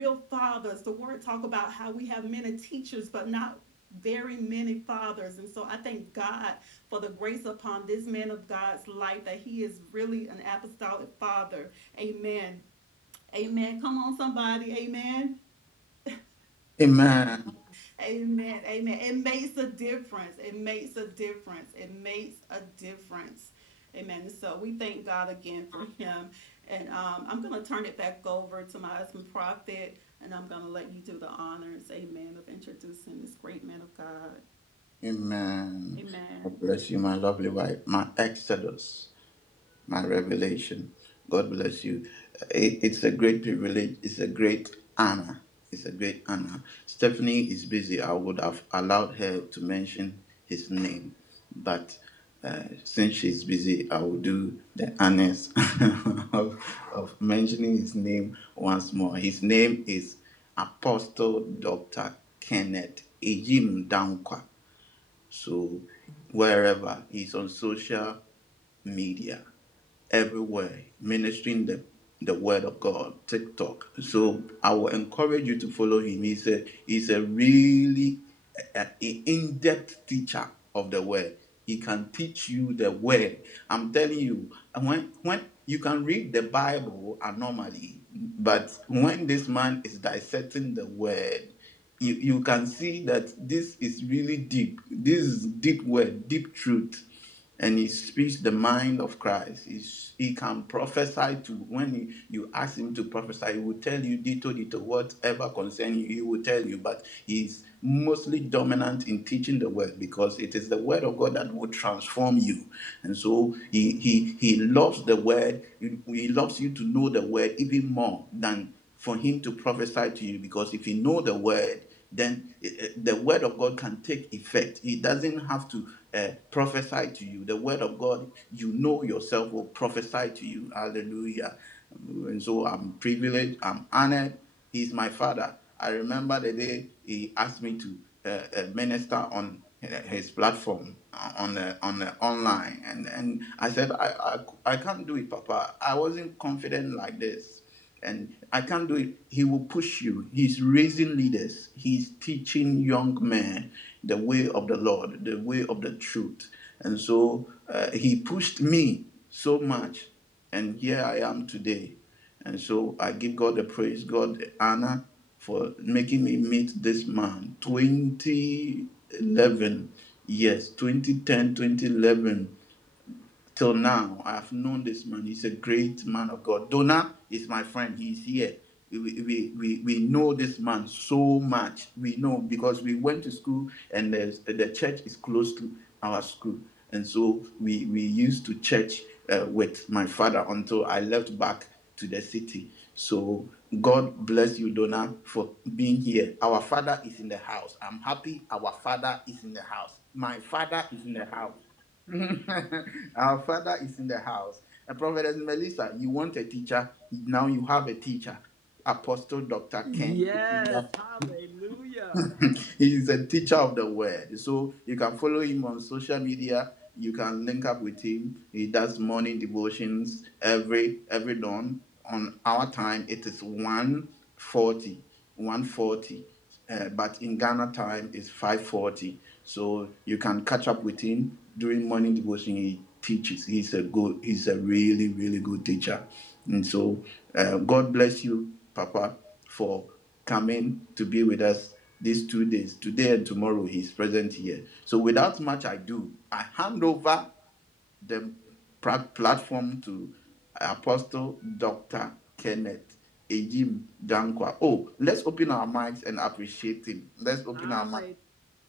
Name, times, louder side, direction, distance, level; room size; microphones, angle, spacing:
voice 1, 0.0-3.6 3.9-12.6 13.3-15.4 16.1-16.2 17.8-29.9 30.2-34.4 35.9-36.6, right 4 dB, 75° right, 0.9 m, -34 dB
voice 2, 16.8-17.4 25.7-25.8 35.0-36.2 36.4-39.1 39.9-40.9 41.3-45.4 45.7-50.2 50.5-51.2 51.5-52.0 52.4-60.1 60.6-62.1 62.4-62.9 63.2-64.4 65.3-68.2 68.8-69.4 70.1-71.8 72.2-78.2 78.5-80.5 80.7-81.3 81.7-91.7 92.0-118.7 119.0-121.8 122.1-134.4 134.7-135.5 135.8-138.0 138.2-139.6 139.8-147.6 148.0-159.0 159.3-160.1 160.5-161.9 162.4-165.0 165.4-168.8 169.1-172.5 173.6-178.5 178.9-186.6 186.9-191.6 192.0-201.5 202.1-204.5 204.9-208.4 208.9-210.2 210.7-210.8 212.1-216.7 217.0-221.8 222.0-224.0 224.4-225.0 225.4-226.3 226.7-229.1 229.5-239.8 240.3-247.3 248.0-248.3 248.8-250.1 250.6-252.1 252.4-252.8 253.3-258.0, left 1 dB, 10° left, 0.9 m, -28 dB
voice 3, 209.8-212.3 257.5-258.2, right 5 dB, 60° right, 0.5 m, -32 dB
9.9 x 5.3 x 4.0 m
head